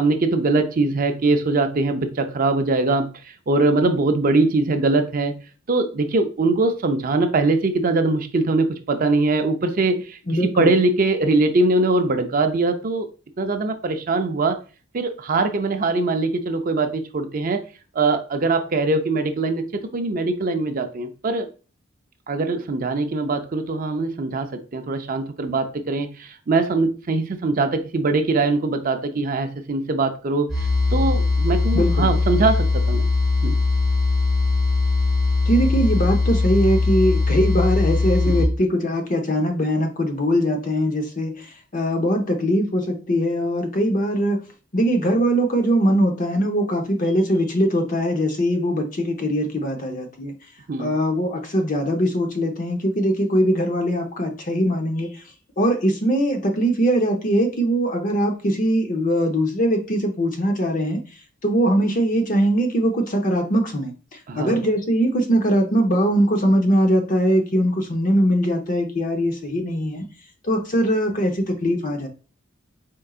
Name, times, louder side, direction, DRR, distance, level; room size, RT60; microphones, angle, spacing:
voice 1, 0.0-3.1 3.5-5.3 5.7-13.1 13.4-14.6 14.9-17.6 17.9-21.5 22.3-30.5 30.9-33.1 33.4-33.6 38.3-38.5 50.7-51.0 64.3-64.6, right 3 dB, 45° right, 7 dB, 0.5 m, -22 dB
voice 2, 10.3-10.7 31.7-32.1 35.5-44.4 44.7-50.3 50.8-55.1 55.6-61.0 61.4-63.9 64.3-70.0 70.4-72.1, equal, 45° left, 4 dB, 0.8 m, -21 dB
sound 1, 30.5-38.5, left 3 dB, ahead, 1.0 m, -20 dB
4.5 x 3.8 x 2.4 m, 0.34 s
head